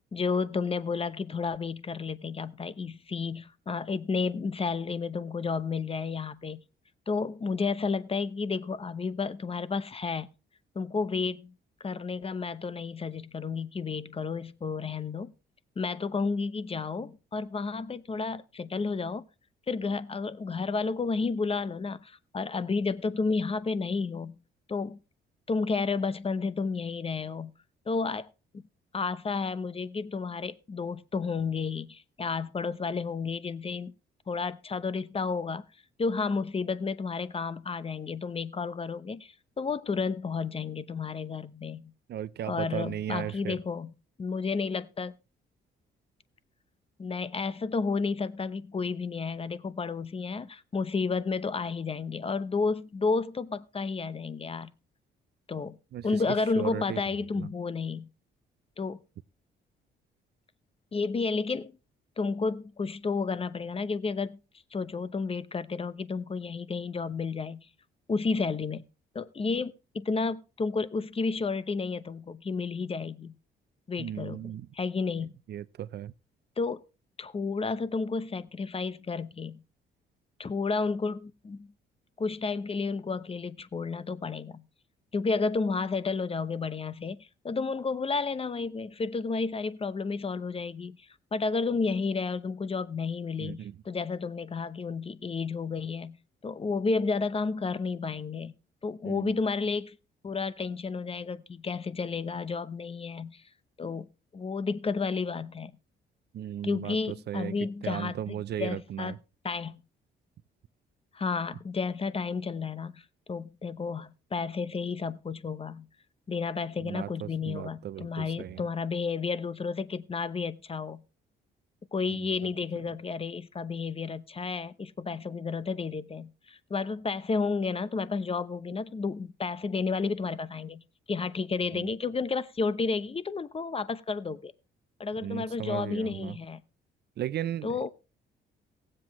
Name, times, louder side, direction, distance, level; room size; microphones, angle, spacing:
voice 1, 0.1-6.6 7.1-10.3 10.7-11.5 11.8-15.3 15.8-19.2 19.7-24.4 24.7-25.0 25.5-27.5 27.9-28.6 28.9-33.9 34.3-35.6 36.0-41.9 42.5-45.1 47.0-54.7 55.5-55.8 56.0-58.1 58.8-59.0 60.9-61.8 62.2-64.4 64.7-67.7 68.1-68.9 69.1-73.3 73.9-75.3 76.6-76.8 77.2-79.6 80.4-81.7 82.2-84.6 85.1-98.5 98.8-100.0 100.2-103.4 103.8-104.1 104.3-105.8 106.6-109.1 109.4-109.8 111.1-115.9 116.3-121.0 121.9-130.8 131.1-134.5 135.0-136.6 137.6-137.9, left 4 dB, 30° left, 0.7 m, -31 dB
voice 2, 42.1-43.6 55.9-56.0 56.6-57.0 57.4-57.5 74.0-74.7 75.5-76.1 93.4-93.7 99.0-99.4 106.3-107.6 107.8-109.2 116.8-118.7 122.1-122.5 131.7-131.9 135.2-136.4 137.2-137.8, right 10 dB, 55° right, 0.5 m, -36 dB
18.5 x 7.6 x 3.0 m
cardioid pair, 90°, 20 cm